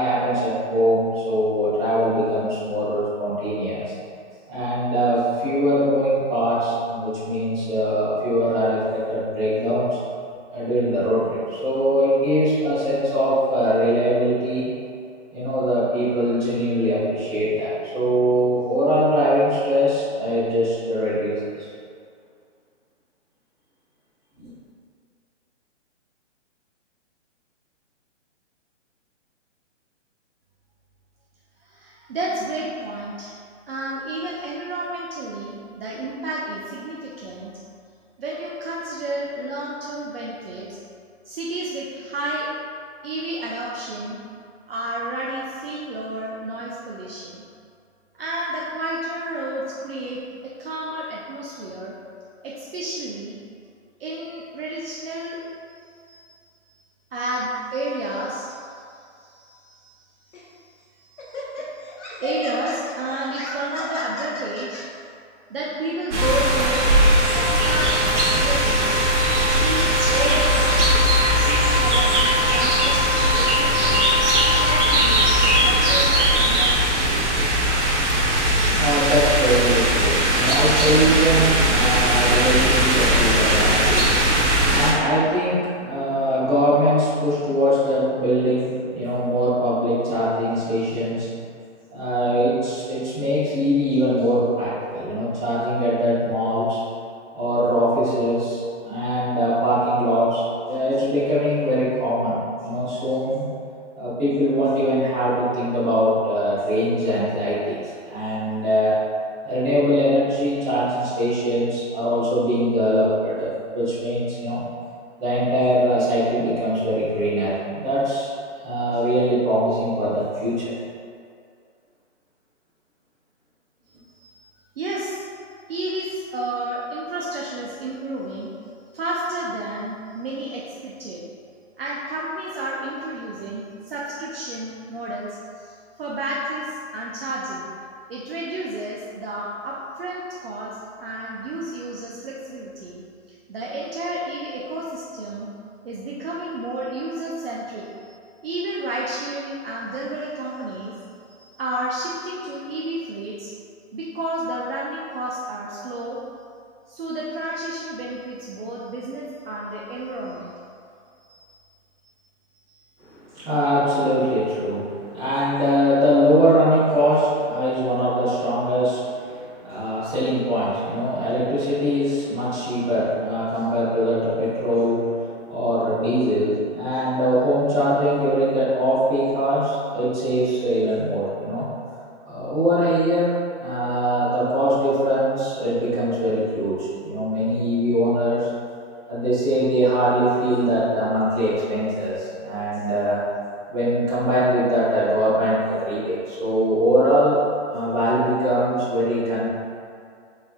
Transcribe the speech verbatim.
happens at home, so travel becomes more spontaneous, and uh, fewer moving parts, which means uh, fewer unexpected breakdowns uh, during the road trip. So it gives a sense of uh, reliability. You know, the people genuinely appreciate that. So overall driving stress, uh, it just reduces. That's great point. And even environmentally, the impact is significant. When you consider long-term benefits, cities with high E V adoption are already seeing lower noise pollution. And the quieter roads create a calmer atmosphere, especially in residential ad areas areas and it's one of the advantage that people go more and when we overall see our transport system contribute the most to environmental benefits. Uh, that's very true. Noise pollution uh, reduces everywhere. And I think uh, governments push towards that building, you know, more public charging stations. Uh, it's it's makes E V even more practical. You know, charging at that malls or offices and uh, parking lots. Uh, it's becoming very common. You know, soon uh, people won't even have to think about uh, range anxiety, and uh, renewable energy charging stations are also being developed, uh, which means, you know, the entire uh, cycle becomes very greener. That's uh, really promising for that future. Yes, E Vs uh, infrastructure is improving faster than many expected, and companies are introducing subscription models for batteries and charging. It reduces the upfront cost and gives users flexibility. The entire E V ecosystem is becoming more user centric. Even ride sharing and delivery companies are shifting to E V fleets because the running costs are slow, so the transition benefits both business and the environment. Uh, absolutely true. And uh, the lower running cost uh, is one of the strongest uh, selling points. You know, electricity is much cheaper uh, compared to that uh, petrol or diesel, and uh, home charging during that off-peak hours it saves even more. You know, uh, over a year, uh, the cost difference it becomes very huge. You know, many E V owners uh, they say they hardly feel that uh, monthly expenses, and uh, when combined with that uh, government rebate, so overall uh, value becomes very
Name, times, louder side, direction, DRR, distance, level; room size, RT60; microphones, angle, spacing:
voice 1, 0.0-3.8 4.5-10.0 10.5-14.7 15.3-21.6 75.6-75.9 77.7-91.3 91.9-96.8 97.3-103.5 103.9-107.8 108.1-109.0 109.4-114.6 115.2-118.3 118.6-120.8 163.3-181.7 182.3-188.5 189.1-193.2 193.7-197.4 197.7-199.4, equal, 15° right, -12 dB, 0.9 m, -22 dB
voice 2, 31.6-33.3 33.7-37.5 38.2-40.8 41.3-42.5 43.0-44.2 44.7-47.4 48.1-52.0 52.4-53.4 54.0-56.7 57.1-61.9 62.2-64.9 65.5-67.1 67.3-68.9 69.6-70.9 71.5-74.1 74.6-77.4 124.2-124.3 124.8-128.5 128.9-131.3 131.8-137.7 138.1-143.0 143.5-145.5 145.8-151.0 151.3-153.5 153.9-156.2 156.9-160.5 161.2-161.6 162.0-162.1 162.5-162.8, right 1 dB, 55° right, -5 dB, 0.5 m, -31 dB
Laughter, 60.3-60.5 61.2-64.8, left 1 dB, 75° left, 0.9 m, -33 dB
sound 1, 66.1-84.9, right 1 dB, 75° right, 0.9 m, -19 dB
sound 2, 66.2-76.2, left 3 dB, 30° left, 0.6 m, -26 dB
3.5 x 3.2 x 2.3 m, 2.3 s
hypercardioid pair, 145°, 36 cm